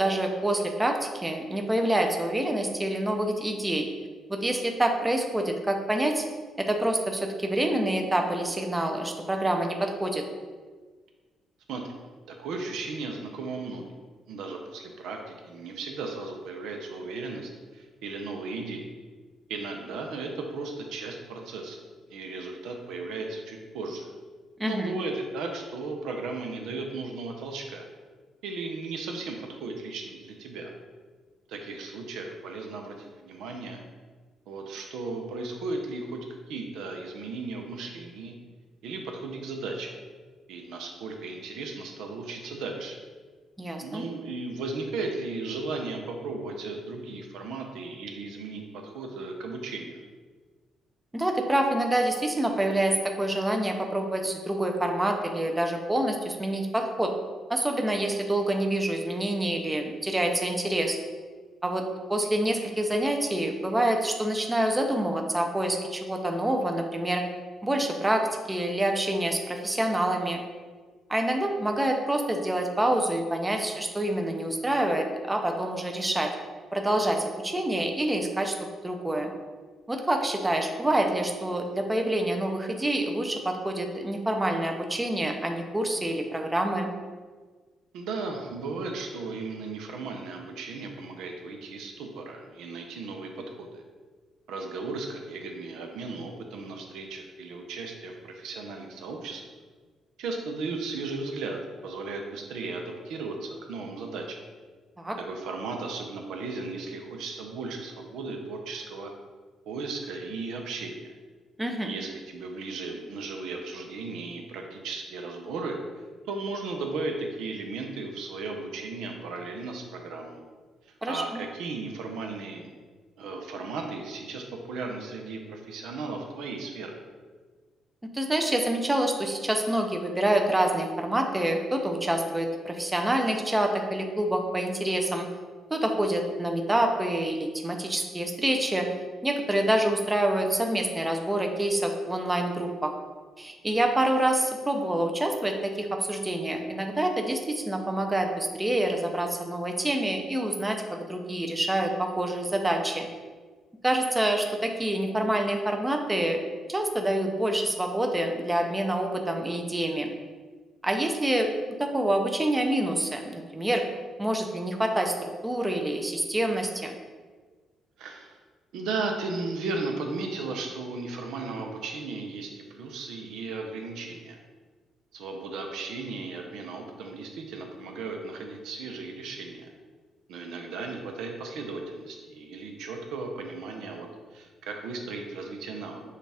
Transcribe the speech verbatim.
даже после практики не появляется уверенности или новых идей. Вот если так происходит, как понять, это просто все-таки временный этап или сигнал, что программа не подходит? Смотри, такое ощущение знакомо многим. Даже после практики не всегда сразу появляется уверенность или новые идеи. Иногда это просто часть процесса, и результат появляется чуть позже. Но Мгм. бывает и так, что программа не дает нужного толчка или не совсем подходит лично для тебя. В таких случаях полезно обратить внимание, вот что происходит ли хоть какие-то изменения в мышлении или подходе к задаче, и насколько интересно стало учиться дальше. Ясно. Ну и возникает ли желание попробовать э, другие форматы или изменить подход э, к обучению? Да, ты прав, иногда действительно появляется такое желание попробовать другой формат или даже полностью сменить подход, особенно если долго не вижу изменений или теряется интерес. А вот после нескольких занятий бывает, что начинаю задумываться о поиске чего-то нового, например, больше практики или общения с профессионалами. А иногда помогает просто сделать паузу и понять, что именно не устраивает, а потом уже решать, продолжать обучение или искать что-то другое. Вот как считаешь, бывает ли, что для появления новых идей лучше подходит неформальное обучение, а не курсы или программы? Да, бывает, что именно неформальное обучение помогает выйти из ступора и найти новые подходы. Разговоры с коллегами, обмен опытом на встречах или участие в профессиональных сообществах часто дают свежий взгляд и позволяют быстрее адаптироваться к новым задачам. Так. Такой формат особенно полезен, если хочется больше свободы творческого поиска и общения. Мгм. Если тебе ближе на живые обсуждения и практические разборы, то можно добавить такие элементы в свое обучение параллельно с программой. А Хорошо. какие неформальные э, форматы сейчас популярны среди профессионалов твоей сферы? Ну, ты знаешь, я замечала, что сейчас многие выбирают разные форматы. Кто-то участвует в профессиональных чатах или клубах по интересам, кто-то ходит на метапы или тематические встречи. Некоторые даже устраивают совместные разборы кейсов в онлайн-группах. И я пару раз пробовала участвовать в таких обсуждениях. Иногда это действительно помогает быстрее разобраться в новой теме и узнать, как другие решают похожие задачи. Кажется, что такие неформальные форматы часто дают больше свободы для обмена опытом и идеями. А если у такого обучения минусы, например, может ли не хватать структуры или системности? Да, ты м, верно подметила, что у неформального обучения есть и плюсы, и ограничения. Свобода общения и обмена опытом действительно помогают находить свежие решения. Но иногда не хватает последовательности или четкого понимания, вот, как выстроить развитие навыков.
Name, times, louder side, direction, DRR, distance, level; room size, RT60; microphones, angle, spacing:
voice 1, 0.0-3.9 4.3-6.3 6.6-10.2 24.6-24.9 43.6-44.0 51.1-57.1 57.5-61.0 61.6-61.8 62.1-67.2 67.6-70.4 71.1-76.3 76.7-78.5 78.8-79.3 79.9-86.9 105.0-105.2 111.6-111.9 121.0-121.4 128.1-135.3 135.7-138.9 139.2-143.0 143.4-153.1 153.8-156.4 156.7-160.1 160.8-161.5 161.8-163.8 164.2-166.9, right 1 dB, 15° right, 3 dB, 0.5 m, -27 dB
voice 2, 11.7-12.0 12.3-13.9 14.3-18.9 19.5-24.1 24.7-27.9 28.4-30.7 31.5-33.8 34.5-38.3 38.8-39.9 40.5-43.0 43.8-50.0 87.9-93.8 94.5-99.6 100.2-101.6 101.8-104.4 105.2-109.1 109.6-111.1 111.9-115.8 116.3-120.4 120.9-122.7 123.2-127.0 168.0-168.4 168.7-174.4 175.1-179.7 180.3-186.0, right 3 dB, 90° right, 3 dB, 0.6 m, -36 dB
6.5 x 2.4 x 3.4 m, 1.4 s
cardioid pair, 110°, 0 cm